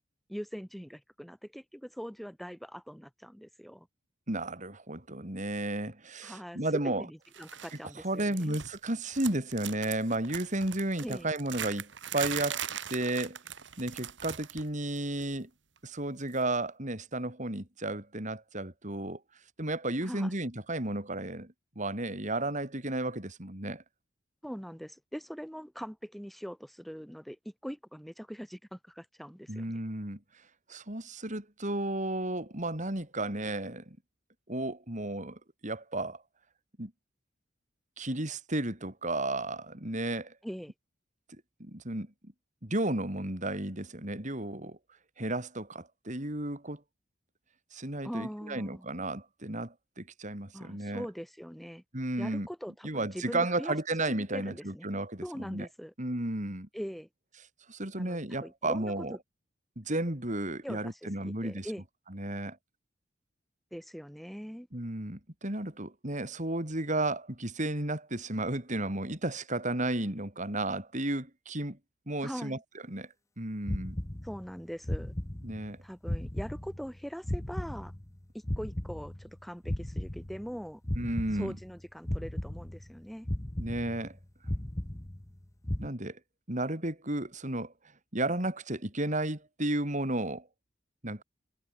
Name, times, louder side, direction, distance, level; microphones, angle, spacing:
voice 1, 0.3-3.9 6.2-8.6 11.0-11.3 20.0-20.3 24.4-27.4 27.6-29.7 40.4-40.7 48.0-48.9 50.5-51.8 52.2-53.8 54.3-54.9 55.2-55.9 56.7-57.1 58.0-59.0 60.6-61.8 63.7-64.7 72.2-72.6 74.2-75.1 75.8-77.9 78.6-80.8 81.3-83.3, equal, ahead, 3.8 m, -42 dB
voice 2, 4.3-7.1 7.9-13.4 13.8-15.5 15.8-19.2 19.6-23.8 29.5-30.2 30.7-34.0 34.5-36.2 36.8-36.9 38.0-40.4 41.6-42.3 42.6-44.8 45.2-46.8 47.7-51.1 51.9-52.5 52.8-55.7 56.0-56.7 57.7-59.2 59.8-61.7 62.1-62.6 64.7-71.8 72.1-72.6 72.9-73.1 73.4-74.0 75.4-75.8 80.9-81.6 83.6-84.2 85.8-86.2 86.5-87.7 88.1-90.5 91.0-91.2, right 1 dB, 40° right, 4.9 m, -33 dB
sound 1, 7.3-7.8 8.0-8.9 9.1-14.7 15.0-15.2 16.3-16.4, right 9 dB, 70° right, 2.1 m, -40 dB
sound 2, 73.6-74.6 74.8-75.8 76.0-78.2 78.4-80.6 80.8-81.8 82.0-83.0 83.2-84.2 84.4-85.4 85.6-85.9, left 1 dB, 15° left, 0.8 m, -36 dB
head